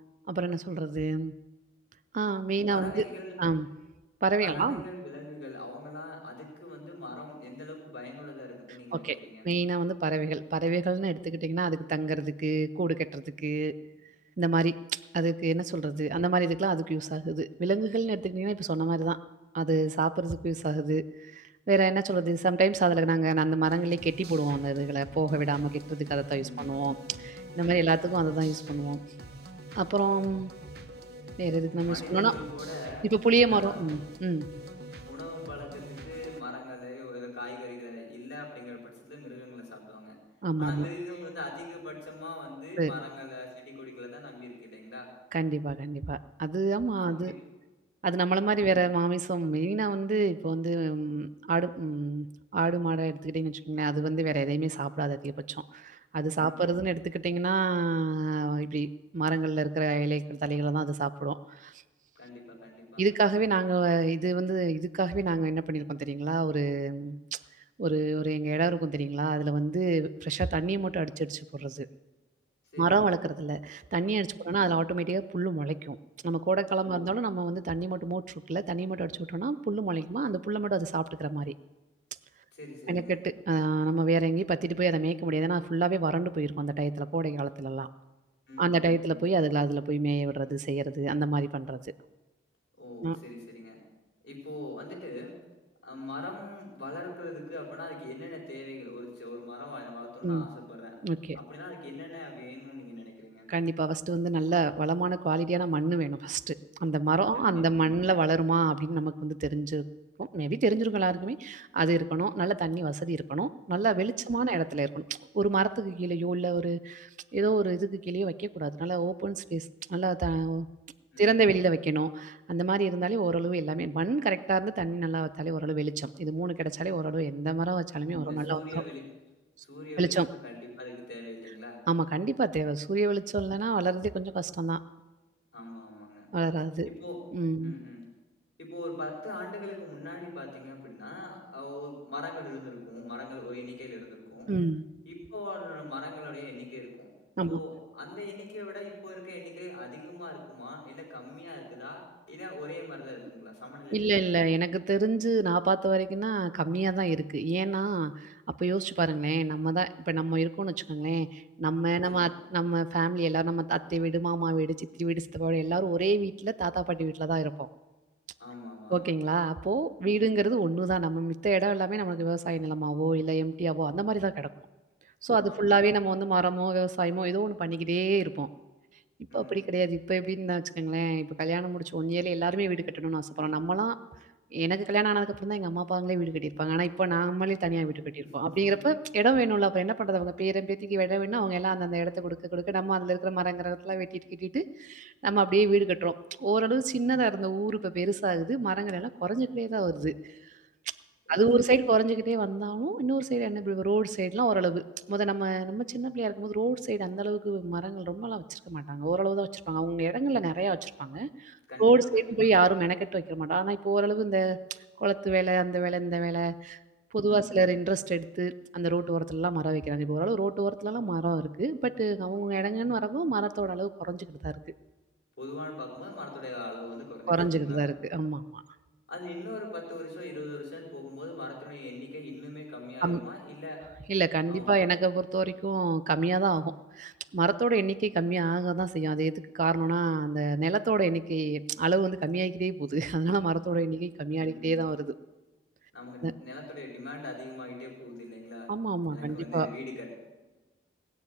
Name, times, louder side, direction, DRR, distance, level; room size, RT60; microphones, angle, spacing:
voice 1, 0.3-1.3 2.1-3.0 3.4-3.7 4.2-4.8 9.0-9.2 9.4-13.7 14.4-14.8 15.1-19.2 19.5-21.0 21.3-29.0 29.8-30.5 31.4-32.3 33.0-34.5 40.4-40.9 42.8-42.9 45.3-47.3 48.0-52.3 52.5-58.9 59.1-61.7 63.0-67.2 67.8-71.9 72.8-76.0 76.2-81.5 82.9-87.9 88.6-91.8 93.0-93.2 100.2-100.5 101.0-101.4 103.5-106.6 106.8-109.8 110.2-119.6 119.9-120.7 121.2-128.8 130.0-130.3 131.9-134.8 136.3-136.9 137.3-137.7 144.5-144.8 147.4-147.6 153.9-167.7 168.9-174.5 175.2-178.5 179.3-184.0 184.5-194.1 194.4-200.1 201.3-204.8 205.1-214.6 215.0-216.8 217.1-224.5 227.3-228.6 233.0-233.2 234.1-245.1 246.2-246.3 248.7-249.7, right 3 dB, 45° right, 15 dB, 0.4 m, -28 dB
voice 2, 2.5-3.4 4.4-9.5 13.8-13.9 26.4-27.1 27.6-28.1 31.8-33.1 33.4-33.9 35.1-40.2 40.6-45.1 46.9-47.4 48.6-48.9 56.4-57.0 62.1-63.2 72.7-73.2 74.4-74.8 76.9-77.1 82.5-83.2 88.5-89.2 92.8-93.8 94.2-95.4 95.8-100.9 101.3-103.5 107.3-108.2 114.3-114.7 121.1-121.6 128.2-129.1 129.6-131.8 135.5-136.6 136.8-137.2 137.6-138.0 138.6-144.6 145.0-147.1 147.5-154.5 162.0-162.4 168.4-169.1 170.1-170.5 175.4-176.1 179.3-179.7 188.2-189.0 201.3-202.0 211.7-212.6 217.2-217.8 225.4-227.9 229.1-233.8 234.5-234.9 244.5-244.9 245.9-248.7 249.1-250.1, left 2 dB, 70° left, -2 dB, 4.6 m, -42 dB
sound 1, 23.6-36.4, right 1 dB, 60° right, 1.0 m, -45 dB
19.0 x 7.1 x 9.4 m, 1.2 s
head